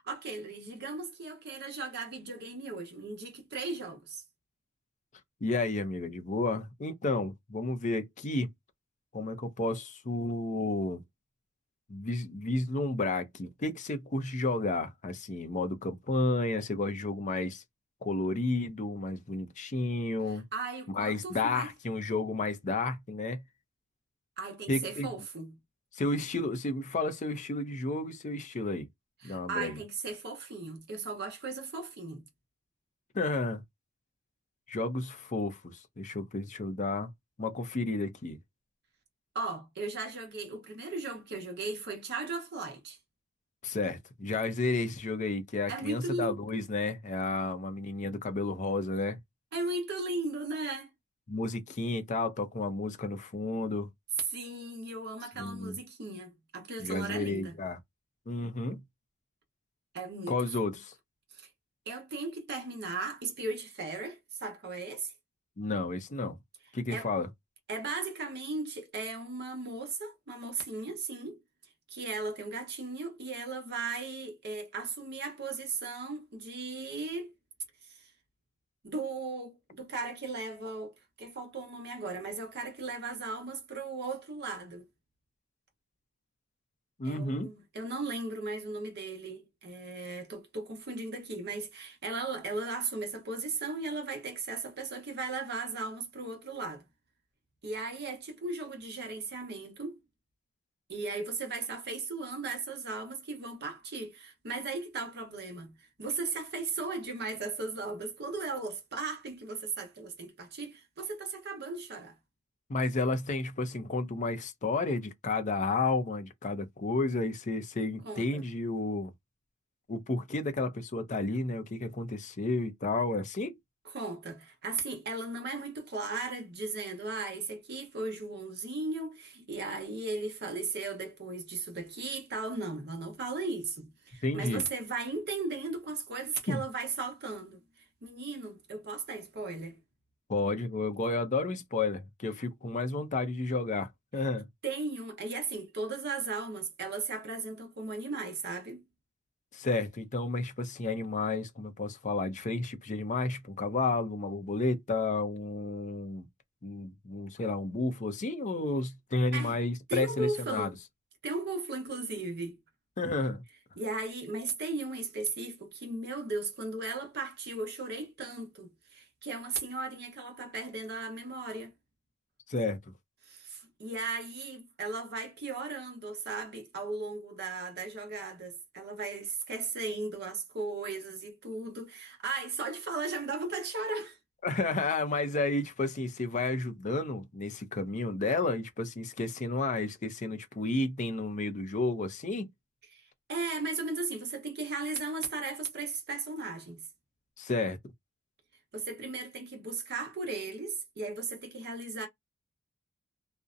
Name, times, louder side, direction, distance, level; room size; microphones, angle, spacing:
voice 1, 0.0-4.2 20.3-21.7 24.4-25.6 29.2-32.2 39.3-43.0 45.7-46.4 49.5-50.9 54.3-57.6 59.9-60.5 61.3-61.5 61.9-65.1 66.9-67.1 67.7-71.4 71.9-77.3 77.9-78.1 78.8-84.9 87.0-96.8 97.6-100.0 100.9-112.2 118.0-118.5 123.8-137.6 138.0-139.8 144.6-148.8 159.3-159.6 159.9-160.7 161.2-162.6 163.8-171.7 173.2-184.2 192.9-193.0 193.3-196.8 198.7-202.1, right 3 dB, 55° right, 0.8 m, -37 dB
voice 2, 5.4-8.5 9.1-11.0 11.9-17.6 18.0-20.4 20.9-23.4 24.7-25.1 25.9-28.9 29.2-29.8 33.1-33.6 34.7-37.1 37.4-38.4 43.6-49.2 51.3-53.9 55.4-55.8 56.8-57.8 58.3-58.8 60.3-60.9 65.6-66.4 66.7-67.3 87.0-87.5 112.7-119.1 119.9-123.6 134.2-134.7 136.5-136.6 140.3-144.5 149.5-156.3 156.6-160.7 163.0-163.4 172.5-172.8 184.4-192.5 197.4-197.8, left 3 dB, 35° left, 0.5 m, -32 dB
2.6 x 2.0 x 2.4 m
head